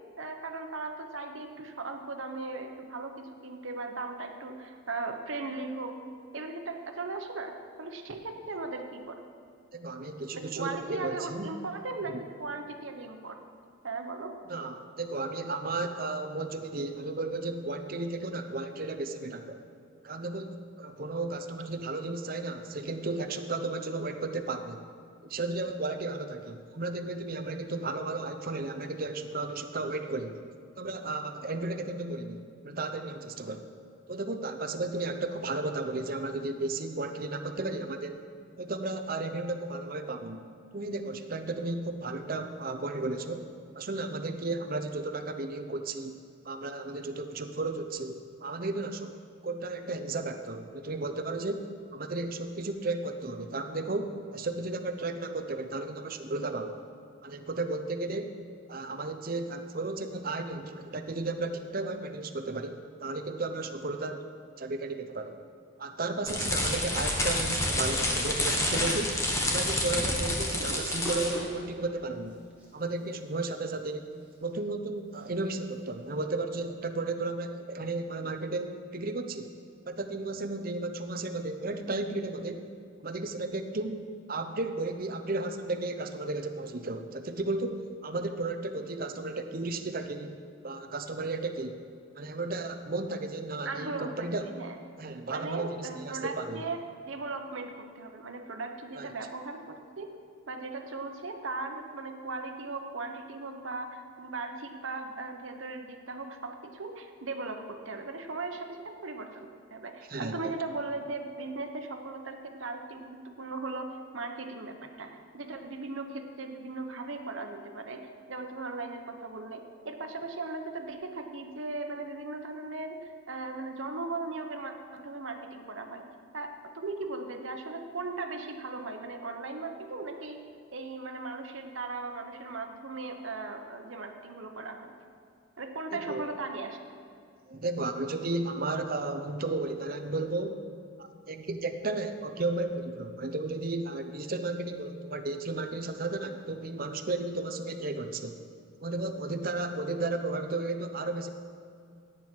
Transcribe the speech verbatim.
আহ, কারণ তারা তো চাইবে একটু স্বল্প দামে একটু ভালো কিছু কিনতে, বা দামটা একটু ফ্রেন্ডলি হোক, এবার কিন্তু একটা চলে আসে না? তাহলে সেক্ষেত্রে আমাদের কি করবে? দেখো আমি কিছু মানে কিছু কোয়ালিটি ক্ষেত্রে আগে বলছি। ইম্পর্টেন্ট নাকি কোয়ান্টিটি আগে ইম্পর্টেন্ট? হ্যাঁ বলো। না, দেখো আমি আমার আহ, মত যদি দিই, আমি বলবো যে কোয়ান্টিটি থেকেও না কোয়ালিটিটা বেশি ম্যাটার করে। কারণ দেখো, আহ, কোনো কাস্টমার যদি ভালো জিনিস চায় না, সে কিন্তু এক সপ্তাহ তোমার জন্য ওয়েট করতে পারবে। সেটা যদি আমার কোয়ালিটি ভালো থাকে, আমরা দেখবে তুমি, আমরা কিন্তু ভালো ভালো আইফোন এলে আমরা কিন্তু এক সপ্তাহ দু সপ্তাহ ওয়েট করি। তো আমরা অ্যান্ড্রয়েডের ক্ষেত্রে কিন্তু করিনি, আমরা তাড়াতাড়ি নেওয়ার চেষ্টা করি। তো দেখো তার পাশাপাশি তুমি একটা খুব ভালো কথা বলি যে আমরা যদি বেশি কোয়ান্টিটি না করতে পারি, আমাদের হয়তো আমরা রেভিনিউটা খুব ভালোভাবে পাবো না। তুমি দেখো সেটা একটা তুমি খুব ভালো একটা পয়েন্ট বলেছো। আসলে আমাদেরকে, আমরা যে যত টাকা বিনিয়োগ করছি বা আমরা আমাদের যত কিছু খরচ হচ্ছে, আমাদের কিন্তু না সবকটার একটা হিসাব রাখতে হবে। মানে তুমি বলতে পারো যে আমাদের এই সবকিছু ট্র্যাক করতে হবে। কারণ দেখো, সবকিছু যদি আমরা ট্র্যাক না করতে পারি তাহলে কিন্তু আমরা সফলতা পাবো না। মানে এক কথায় বলতে গেলে আহ, আমাদের যে আহ, খরচ এবং আয় এটাকে যদি আমরা ঠিকঠাক ভাবে ম্যানেজ করতে পারি, তাহলে কিন্তু আমরা সফলতার চাবিকাঠি পেতে পারি। আর তার পাশাপাশি আমাদেরকে আরেকটা ভালো আমরা যে পড়াশোনা করবো, আমরা ঠিক করে ঠিক করতে পারবো না। আমাদেরকে সময়ের সাথে সাথে নতুন নতুন ইনোভেশন করতে হবে। আমি বলতে পারো যে একটা প্রোডাক্ট ধরো আমরা এখানে মার্কেটে বিক্রি করছি, বাট তার তিন মাসের মধ্যে বা ছ মাসের মধ্যে একটা টাইম পিরিয়ডের মধ্যে আমাদেরকে সেটাকে একটু আপডেট করে এই আপডেট ভার্সনটাকে কাস্টমারদের কাছে পৌঁছে দিতে হবে, যাতে কি বলতো আমাদের প্রোডাক্টের প্রতি কাস্টমারের একটা কিউরিয়াসিটি থাকে, বা কাস্টমারের একটা কি মানে এমন একটা মন থাকে যে না, এই কোম্পানিটা হ্যাঁ ভালো ভালো জিনিস নিয়ে আসতে পারে। ডেভেলপমেন্ট করতে হবে, মানে প্রোডাক্ট যেটা ব্যবহার করছি বা যেটা চলছে তার মানে কোয়ালিটি হোক, কোয়ান্টিটি হোক, বা বাহ্যিক বা ভেতরের দিকটা হোক, সবকিছু ডেভেলপ করতে হবে, মানে সময়ের সাথে সাথে পরিবর্তন করতে হবে। আর তুমি যেটা বললে যে বিজনেসের সফলতার ক্ষেত্রে আরেকটি গুরুত্বপূর্ণ হলো মার্কেটিং ব্যাপারটা, যেটা বিভিন্ন ক্ষেত্রে বিভিন্ন ভাবে করা যেতে পারে। যেমন তুমি অনলাইনের কথা বললে, এর পাশাপাশি আমরা যেটা দেখে থাকি যে মানে বিভিন্ন ধরনের মানে জনবল নিয়োগের মাধ্যমে মার্কেটিং করা হয়। তুমি কি বলবে যে আসলে কোনটা বেশি ভালো হয়, মানে অনলাইন মার্কেটিং নাকি এই মানে মানুষের দ্বারা বা মানুষের মাধ্যমে যে মার্কেটিং গুলো করা হয়, মানে কোনটা সফলতা আগে আসে? দেখো আমি যদি আমার মন্তব্য বলি, তাহলে আমি বলবো একটা না কেউ পরিপূরক। মানে তুমি যদি ডিজিটাল মার্কেটিং করো, তোমার ডিজিটাল মার্কেটিং সাথে সাথে না তুমি মানুষগুলো কিন্তু তোমার সঙ্গে এক হচ্ছে, ওদের দ্বারা ওদের দ্বারা প্রভাবিত হয়ে কিন্তু আরো বেশি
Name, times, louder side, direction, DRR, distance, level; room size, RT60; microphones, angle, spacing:
voice 1, 0.2-6.0 6.3-9.2 10.3-13.4 13.8-14.4 70.6-70.8 93.6-94.3 94.6-94.7 95.3-96.8 97.1-100.1 100.5-123.0 123.3-126.1 126.3-130.4 130.7-134.9 135.6-136.8, right 3 dB, 70° right, 5 dB, 1.1 m, -38 dB
voice 2, 9.7-11.5 14.5-19.6 20.0-24.8 25.2-30.4 30.8-33.6 34.1-38.3 38.6-40.4 40.7-43.5 43.7-46.2 46.4-49.1 49.4-56.8 57.2-58.3 58.7-64.3 64.6-65.4 65.8-69.2 69.5-72.4 72.7-74.1 74.4-79.5 79.9-82.7 83.0-90.4 90.6-91.8 92.1-94.4 95.0-96.6 98.9-99.1 110.1-110.5 135.9-136.2 137.5-140.6 141.0-148.4 148.8-151.3, right 2 dB, 45° right, 7 dB, 0.8 m, -34 dB
sound 1, 66.3-71.5, left 1 dB, 15° left, 1.3 m, -29 dB
Hands, 71.0-76.2, right 1 dB, 5° right, 1.8 m, -44 dB
16.0 x 9.2 x 4.7 m, 2.4 s
head